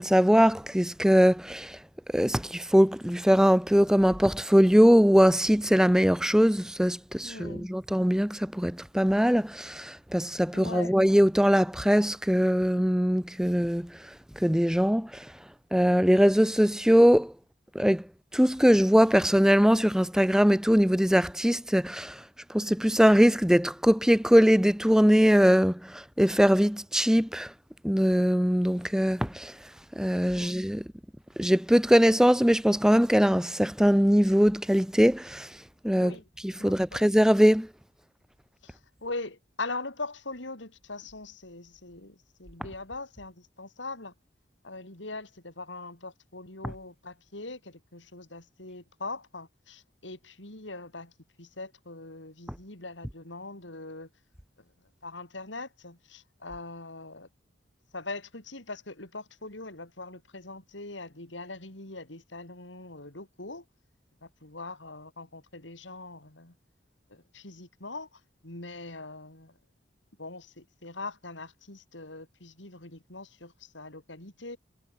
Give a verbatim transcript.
savoir qu'est-ce que est-ce qu'il faut lui faire un peu comme un portfolio ou un site, c'est la meilleure chose. Ça, je- j'entends bien que ça pourrait être pas mal parce que ça peut renvoyer autant la presse que, que, que des gens. Euh, les réseaux sociaux, avec tout ce que je vois personnellement sur Instagram et tout au niveau des artistes, je pense que c'est plus un risque d'être copié-collé, détourné euh, et faire vite cheap. Euh, donc, euh, euh, j'ai j'ai peu de connaissances, mais je pense quand même qu'elle a un certain niveau de qualité euh, qu'il faudrait préserver. Oui, alors le portfolio, de toute façon, c'est c'est- c'est le B A ba, c'est indispensable. Euh, l'idéal, c'est d'avoir un portfolio papier, quelque chose d'assez propre, et puis euh, bah, qui puisse être euh, visible à la demande euh, par Internet. Euh, Ça va être utile parce que le portfolio, elle va pouvoir le présenter à des galeries, à des salons euh, locaux, va pouvoir euh, rencontrer des gens euh, euh, physiquement, mais euh, bon, c'est c'est rare qu'un artiste euh, puisse vivre uniquement sur sa localité.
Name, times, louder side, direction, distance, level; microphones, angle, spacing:
voice 1, 0.0-1.8 2.1-13.9 14.4-15.1 15.7-17.3 17.7-18.0 18.3-22.1 22.5-27.5 27.8-29.5 30.0-30.8 31.4-35.5 35.8-36.1 36.4-37.7, equal, 5° right, 0.9 m, -21 dB
voice 2, 7.2-7.7 10.5-11.0 30.3-30.5 35.9-36.3 36.6-37.1 38.6-44.1 44.6-51.1 51.4-54.1 55.0-57.3 57.9-63.6 64.2-66.5 67.1-69.6 70.2-74.6, left 3 dB, 90° left, 4.9 m, -41 dB
head